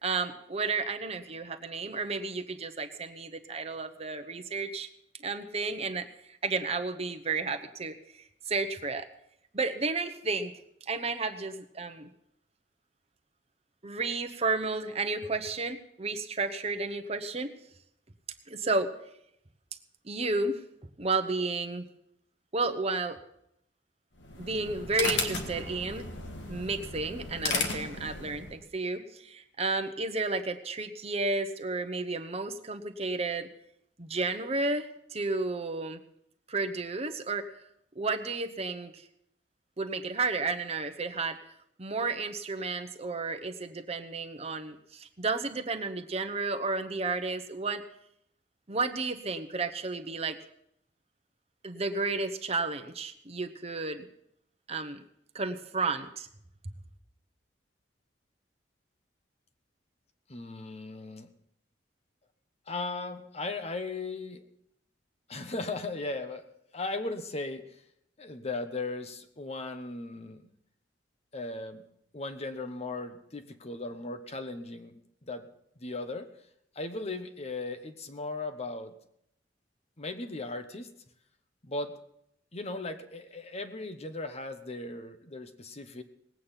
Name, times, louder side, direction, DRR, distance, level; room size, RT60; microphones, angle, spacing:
voice 1, 0.0-4.9 5.2-6.1 6.4-9.1 9.5-10.5 10.9-12.1 13.8-17.5 18.5-18.9 20.0-20.6 21.0-21.9 22.5-23.2 24.4-26.1 26.5-33.5 34.0-36.0 36.5-37.5 37.9-39.0 39.8-41.4 41.8-47.8 48.7-50.4 51.6-54.1 54.7-55.0 55.3-56.3, right 3 dB, 35° right, 7 dB, 1.0 m, -32 dB
sound 1, 24.1-28.6, left 3 dB, 75° left, 1.7 m, -35 dB
voice 2, 60.3-61.3 62.7-64.4 65.3-67.8 68.2-70.5 71.3-71.8 72.1-75.5 75.8-76.3 76.7-78.9 80.0-80.9 81.6-82.0 82.5-86.0, left 3 dB, 35° left, 9 dB, 1.0 m, -37 dB
19.5 x 8.7 x 5.7 m, 0.76 s
head